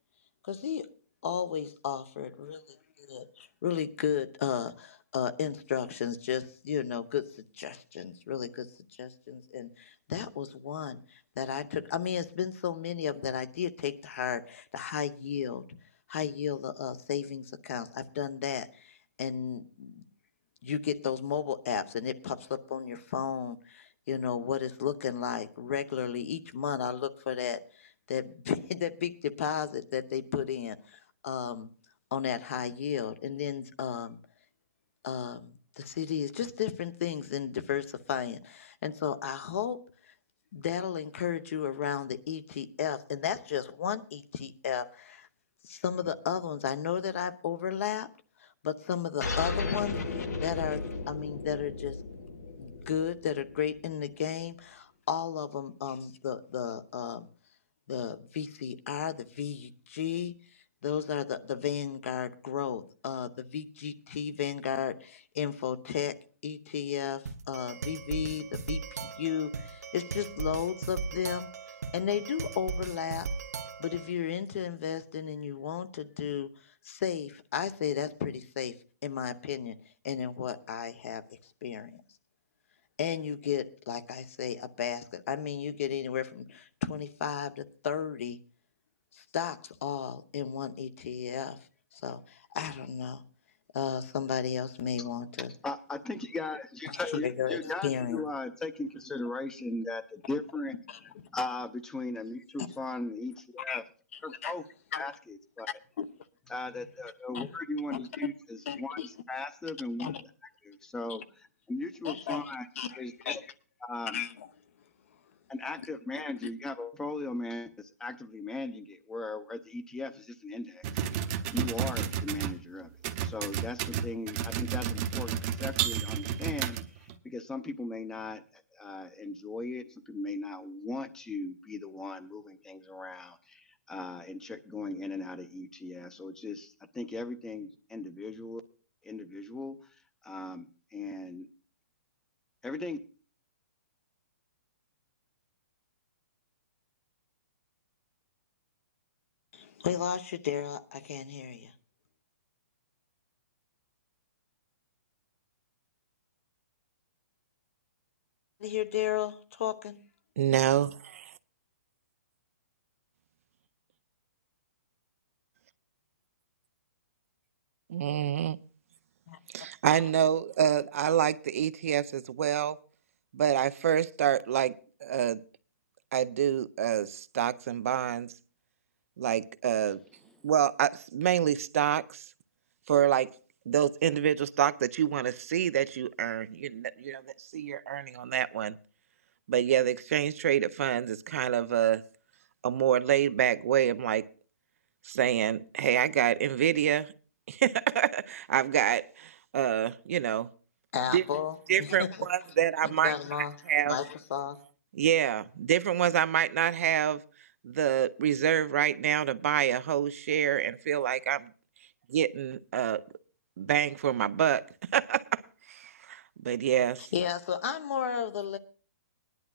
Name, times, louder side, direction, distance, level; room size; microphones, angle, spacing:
voice 1, 0.4-0.9 1.2-15.8 16.1-20.0 20.6-31.7 32.1-34.2 35.0-39.8 40.5-45.3 45.6-48.1 48.6-52.0 52.6-57.3 57.9-60.3 60.8-66.2 66.4-71.5 71.9-73.3 73.8-76.5 76.8-78.7 79.0-79.8 80.0-82.0 83.0-88.4 89.1-91.7 91.9-93.2 93.7-95.5 96.9-98.2 100.9-101.0 102.6-102.7 103.7-103.8 104.3-104.5 104.9-105.1 106.0-106.1 107.3-107.5 107.9-108.0 108.7-109.1 110.0-110.2 112.0-112.4 112.8-113.4 114.1-114.5 149.5-151.7 158.6-160.0 169.3-169.4 200.9-202.3 202.8-203.6 203.9-204.6 217.0-218.6, left 8 dB, 55° left, 0.8 m, -33 dB
sound 1, 49.2-54.3, left 3 dB, 80° left, 1.6 m, -35 dB
sound 2, 67.3-74.1, right 5 dB, 85° right, 1.0 m, -38 dB
voice 2, 95.6-100.8 101.3-103.8 104.2-104.6 104.9-105.7 106.5-110.1 110.6-112.7 113.0-113.4 113.8-114.2 115.5-122.9 123.2-138.6 139.0-139.8 140.2-141.5 142.6-143.0, left 2 dB, 5° left, 0.6 m, -38 dB
sound 3, 120.8-122.6 123.0-127.1, right 8 dB, 30° right, 0.8 m, -32 dB
voice 3, 160.4-161.2 167.9-168.6 169.5-172.8 173.3-174.8 175.0-175.4 176.1-178.3 179.2-180.0 180.4-182.2 182.9-183.3 183.7-188.7 189.5-192.0 192.6-194.2 195.0-197.1 197.5-200.5 201.1-201.2 201.7-203.1 203.7-204.0 204.9-207.2 207.6-211.5 212.1-213.0 213.6-214.6 214.9-215.4 215.7-217.1, right 10 dB, 60° right, 0.5 m, -27 dB
20.5 x 11.0 x 2.3 m
hypercardioid pair, 155°, 9 cm